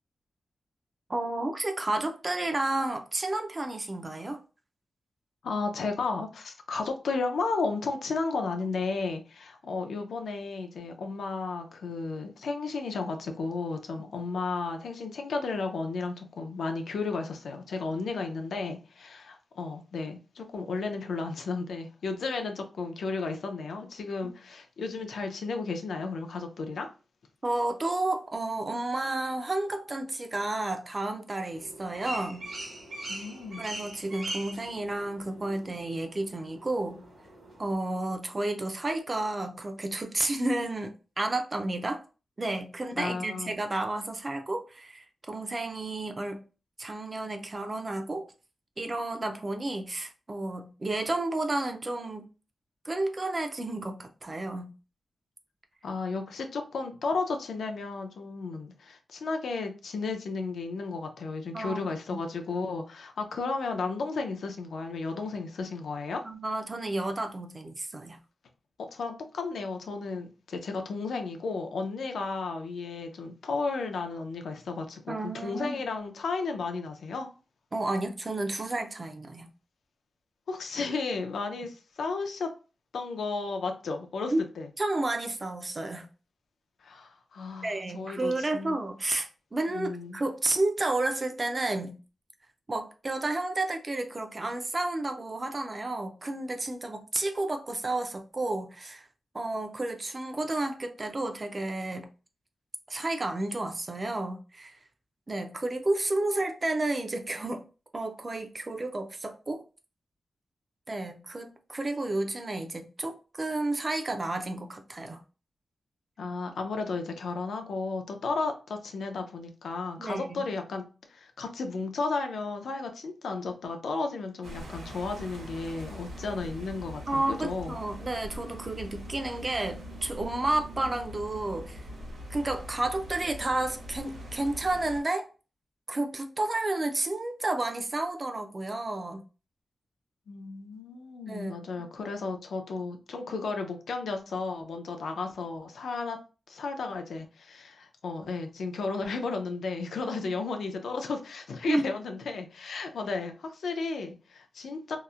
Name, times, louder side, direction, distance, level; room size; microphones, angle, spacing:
voice 1, 1.1-4.4 27.4-32.5 33.6-37.0 37.6-42.0 42.4-46.4 46.8-48.3 48.8-52.3 52.8-54.7 61.5-61.8 62.1-62.2 66.3-68.2 75.1-75.9 77.7-79.5 84.3-84.4 84.8-86.1 87.6-92.0 92.7-99.1 99.3-102.1 102.9-104.8 105.3-107.6 107.9-109.6 110.9-115.2 120.0-120.4 127.1-131.8 132.3-135.3 135.9-139.2 141.3-141.6 150.3-150.4 151.7-151.8, right 2 dB, 25° right, 0.3 m, -31 dB
voice 2, 5.4-26.9 33.1-33.6 42.9-43.6 55.8-66.2 68.9-77.3 80.5-82.5 82.9-84.7 86.8-88.8 89.7-90.2 116.2-127.8 140.3-146.2 146.5-155.0, left 4 dB, 85° left, 0.4 m, -33 dB
Tawny Owl - Female, 31.5-37.7, right 1 dB, 55° right, 1.2 m, -42 dB
sound 1, 124.4-135.0, equal, 80° right, 0.8 m, -42 dB
2.8 x 2.0 x 2.3 m
wide cardioid pair, 160°, 0 cm